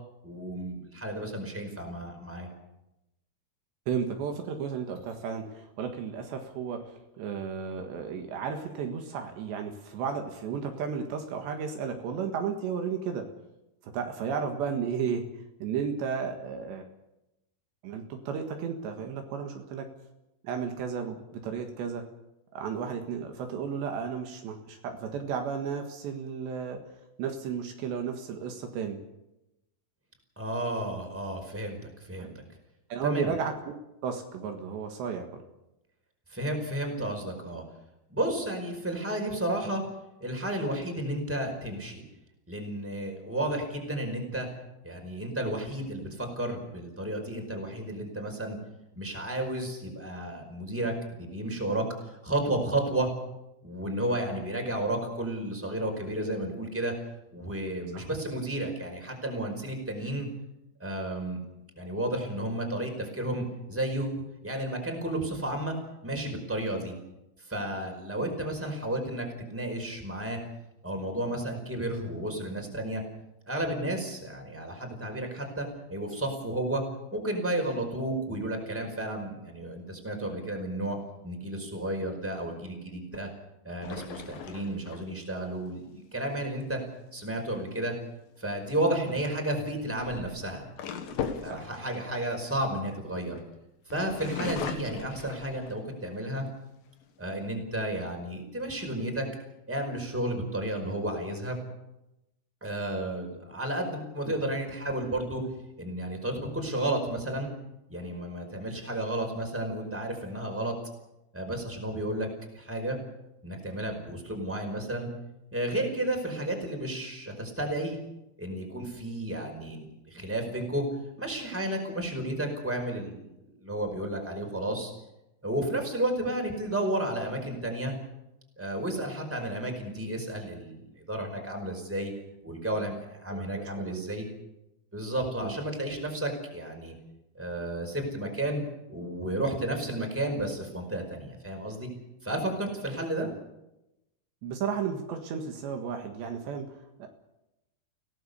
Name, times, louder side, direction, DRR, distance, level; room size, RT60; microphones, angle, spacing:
voice 1, 0.2-2.5 30.4-32.3 33.0-33.3 36.3-37.6 38.1-39.8 40.2-42.0 42.5-44.5 44.8-48.6 48.9-53.1 53.6-56.9 57.3-60.3 60.8-61.4 61.7-64.2 64.4-65.7 66.0-66.9 67.4-70.4 70.8-73.0 73.5-76.8 77.1-81.0 81.2-83.3 83.6-86.8 87.1-87.9 88.4-90.6 91.4-93.4 93.9-96.4 97.2-99.3 99.7-101.6 102.6-105.4 105.8-107.5 107.9-110.7 111.3-112.3 112.5-113.0 113.4-115.1 115.5-118.0 118.4-120.8 121.2-124.9 125.4-127.9 128.6-132.1 132.4-134.3 134.9-136.9 137.3-138.6 138.9-141.9 142.2-143.3, right 1 dB, 5° right, 3 dB, 4.4 m, -32 dB
voice 2, 3.9-13.3 13.8-16.9 17.8-19.9 20.4-22.0 22.5-26.8 27.2-29.0 32.2-32.3 32.9-33.8 34.0-35.4 57.9-58.1 68.2-68.3 89.1-89.2 91.4-91.6 94.4-94.6 104.3-104.4 133.3-134.1 135.4-135.6 143.2-143.3 144.4-147.1, right 6 dB, 75° right, 4 dB, 3.8 m, -34 dB
sound 1, 83.8-85.4 88.4-88.7 89.6-93.4 93.9-96.0 96.6-96.7 97.0-97.6, left 7 dB, 60° left, 2.9 m, -39 dB
25.5 x 17.5 x 7.0 m, 0.93 s
omnidirectional pair, 5.2 m